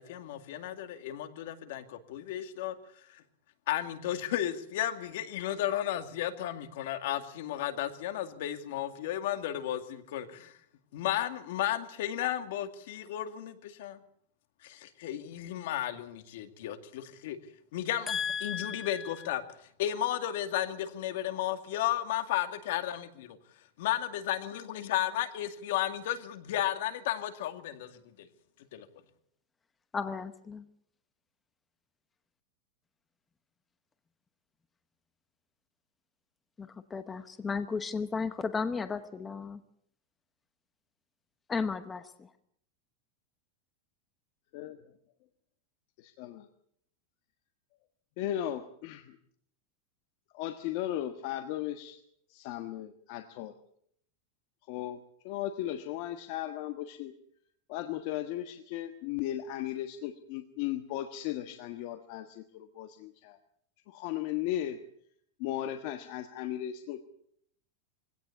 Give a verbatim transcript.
هم مافیا نداره. اماد دو دفعه دنگ کاپویی بهش داد. امین تاج و اسپی هم میگه اینا دارن اذیت هم میکنن. افشین مقدسیان از بیس مافیای من داره بازی میکنه. من من چینم با کی قربونت بشم؟ خیلی معلومی جدی آتیلو. خیلی میگم اینجوری بهت گفتم امادو بزنی بخونه بره مافیا، من فردا کردمت بیرون. منو بزنی میخونه شهروند، اسپی و امین تاج رو گردنت هم با چاقو بندازی رو دل تو دل خودت. آقای آتیلا خب ببخشید من گوشیم زنگ خورد. صدا میاد آتیلا؟ اماد وسیع اشکال نداره. آتیلا رو فردا بهش سم عطار. خب چون آتیلا شما اگه شهروند باشی باید متوجه بشی که نیل امیر اسنوک این, این باکسه داشتن یار فرضی تو رو بازی میکرد. چون خانم نیل معارفش از امیر اسنوک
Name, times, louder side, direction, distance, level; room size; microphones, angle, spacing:
voice 1, 0.0-2.8 3.1-3.2 3.7-10.6 10.9-14.0 14.6-17.4 17.7-19.4 19.8-23.4 23.8-28.3 28.7-28.9, left 12 dB, 70° left, 2.2 m, -34 dB
voice 2, 18.1-19.2 29.9-30.6 36.6-39.6 41.5-42.3, left 5 dB, 15° left, 1.0 m, -34 dB
voice 3, 46.0-46.5 48.2-49.2 50.3-52.0 52.3-53.6 54.7-57.1 57.7-63.4 63.9-64.8 65.4-67.0, left 12 dB, 50° left, 1.4 m, -36 dB
22.5 x 17.0 x 8.4 m
supercardioid pair, 155°, 0 cm